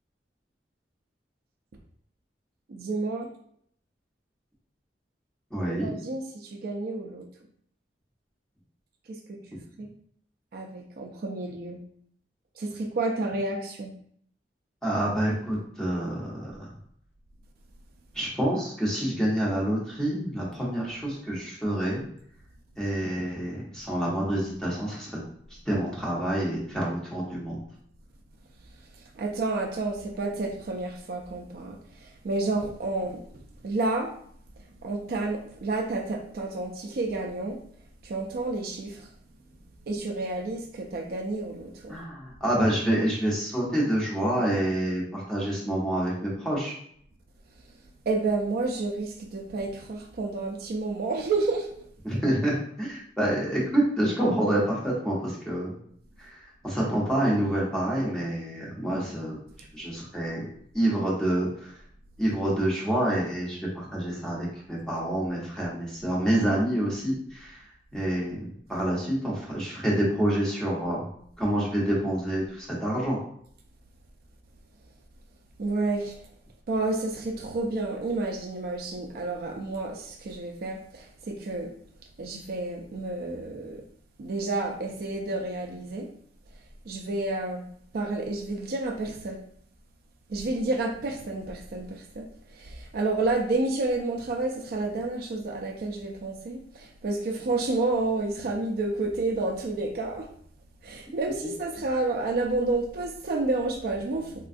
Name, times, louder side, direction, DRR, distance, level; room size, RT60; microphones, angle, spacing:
voice 1, 2.7-3.3 5.6-7.3 9.3-9.4 9.8-9.9 10.5-11.8 12.6-13.9 29.2-34.1 34.8-37.6 38.0-39.1 39.9-42.0 48.1-51.7 75.6-76.2 76.7-81.7 82.2-83.8 84.2-86.1 86.9-87.7 87.9-89.4 90.3-92.3 92.5-100.3 100.8-104.5, right 2 dB, 60° right, 2 dB, 0.4 m, -30 dB
voice 2, 5.5-5.9 14.8-16.7 18.1-22.0 22.8-25.2 25.7-27.6 41.9-46.7 52.0-55.7 56.2-59.4 59.7-60.4 60.7-61.7 62.2-67.6 67.9-71.0 71.4-73.2, right 1 dB, 5° left, -5 dB, 0.9 m, -27 dB
3.5 x 2.3 x 2.5 m, 0.65 s
head